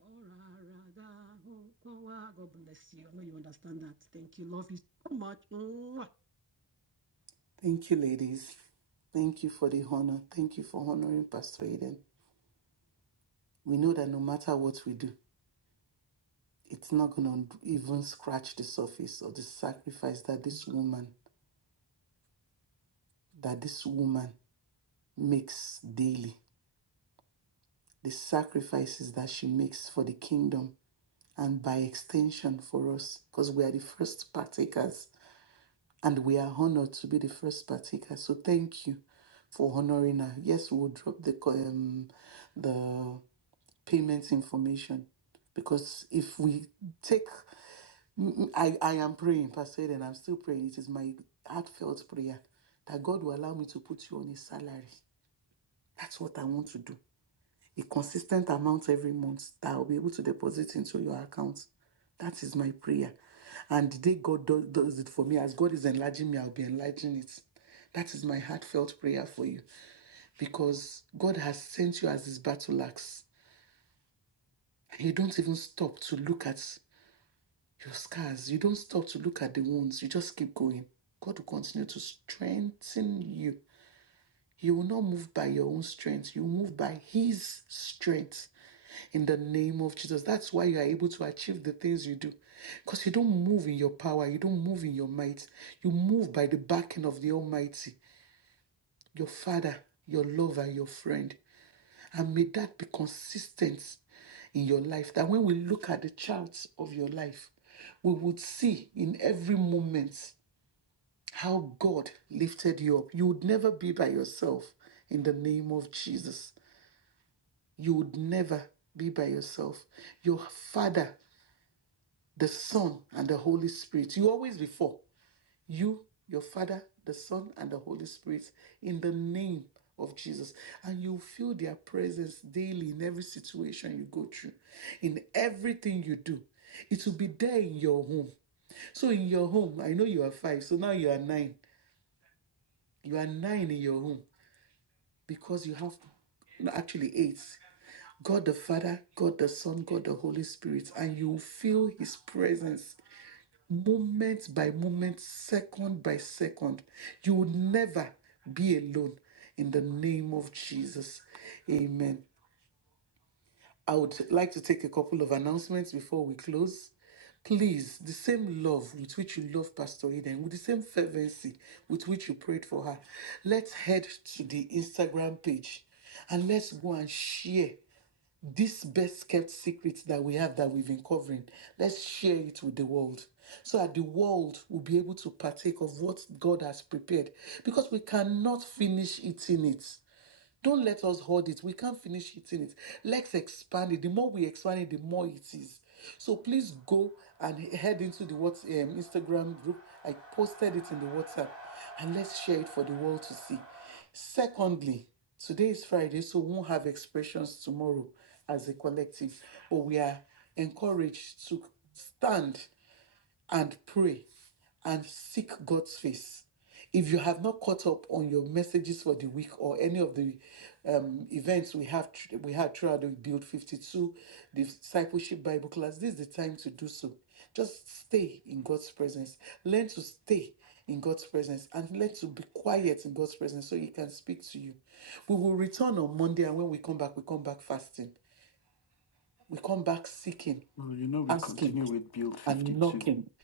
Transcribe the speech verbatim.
God bless you. I know you understand that. Thank you. Love you so much. Thank you, ladies. Thank you for the honor. Thank you for honoring Pastor Eden. We know that no matter what we do, it's not going to even scratch the surface of the sacrifice that this woman, that this woman makes daily. The sacrifices that she makes for the kingdom and by extension for us, because we are the first partakers and we are honored to be the first partakers. So thank you for honoring her. Yes, we will drop the, um, the payment information, because if we take, I, I am praying, Pastor Eden, I'm still praying. It is my heartfelt prayer that God will allow me to put you on a salary. That's what I want to do. A consistent amount every month that I'll be able to deposit into your account. That is my prayer. And the day God do, does it for me, as God is enlarging me, I'll be enlarging it. That is my heartfelt prayer for you. Because God has sent you as his battle axe. And you don't even stop to look at your scars. You don't stop to look at the wounds. You just keep going. God will continue to strengthen you. You will not move by your own strength. You move by his strength in the name of Jesus. That's why you are able to achieve the things you do. Because you don't move in your power. You don't move in your might. You move by the backing of the Almighty, your Father, your lover, your friend. And may that be consistent in your life. That when we look at the charts of your life, we would see in every moment how God lifted you up. You would never be by yourself in the name of Jesus. You would never be by yourself. Your Father, the Son, and the Holy Spirit. You always before. You, your Father, the Son, and the Holy Spirit in the name of Jesus. And you feel their presence daily in every situation you go through, in everything you do. It will be there in your home. So in your home, I know you are five, so now you are nine. You are nine in your home because you have, no, actually eight. God the Father, God the Son, God the Holy Spirit, and you feel his presence moment by moment, second by second. You will never be alone in the name of Jesus. Amen. I would like to take a couple of announcements before we close. Please, the same love with which you love Pastor Eden, with the same fervency with which you prayed for her, let's head to the Instagram page and let's go and share this best kept secret that we have that we've been covering. Let's share it with the world so that the world will be able to partake of what God has prepared, because we cannot finish eating it. Don't let us hoard it. We can't finish eating it. Let's expand it. The more we expand it, the more it is. So please go and head into the what, um, Instagram group. I posted it in the WhatsApp. And let's share it for the world to see. Secondly, today is Friday, so we won't have expressions tomorrow as a collective. But we are encouraged to stand and pray and seek God's face. If you have not caught up on your messages for the week or any of the um, events we have we had throughout the Build fifty-two, the Discipleship Bible class, this is the time to do so. Just stay in God's presence. Learn to stay in God's presence and learn to be quiet in God's presence so he can speak to you. We will return on Monday, and when we come back, we come back fasting. We come back seeking, well, you know, we asking, continue with Build fifty-two. And knocking.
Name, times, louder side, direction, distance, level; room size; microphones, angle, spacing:
voice 1, 0.0-6.1, right 3 dB, 25° right, 1.0 m, -46 dB
voice 2, 7.6-8.6 9.1-12.0 13.7-15.1 16.7-21.1 23.3-24.3 25.2-26.4 28.0-30.7 31.4-35.4 36.0-43.2 43.9-45.1 45.6-52.4 52.9-55.0 56.0-57.0 57.8-61.7 62.2-67.4 67.7-73.2 73.5-73.6 74.9-76.8 77.8-80.9 81.2-83.9 84.6-98.3 99.1-99.8 100.1-110.3 111.3-116.5 117.8-118.7 118.9-121.1 122.4-125.0 125.7-126.0 126.3-129.7 130.0-138.3 138.7-141.5 143.0-144.2 145.3-146.1 146.5-153.4 153.7-158.1 158.4-162.2 163.6-177.8 178.4-205.0 205.4-211.7 212.0-213.0 213.5-214.5 214.8-216.4 216.7-238.1 239.5-240.6 241.3-241.8 242.5-243.2, right 8 dB, 65° right, 0.6 m, -32 dB
sound 1, 196.3-204.0, right 1 dB, 85° right, 5.6 m, -50 dB
voice 3, 240.8-243.1, left 6 dB, 60° left, 0.9 m, -35 dB
9.4 x 6.7 x 3.9 m
wide cardioid pair, 40°, 44 cm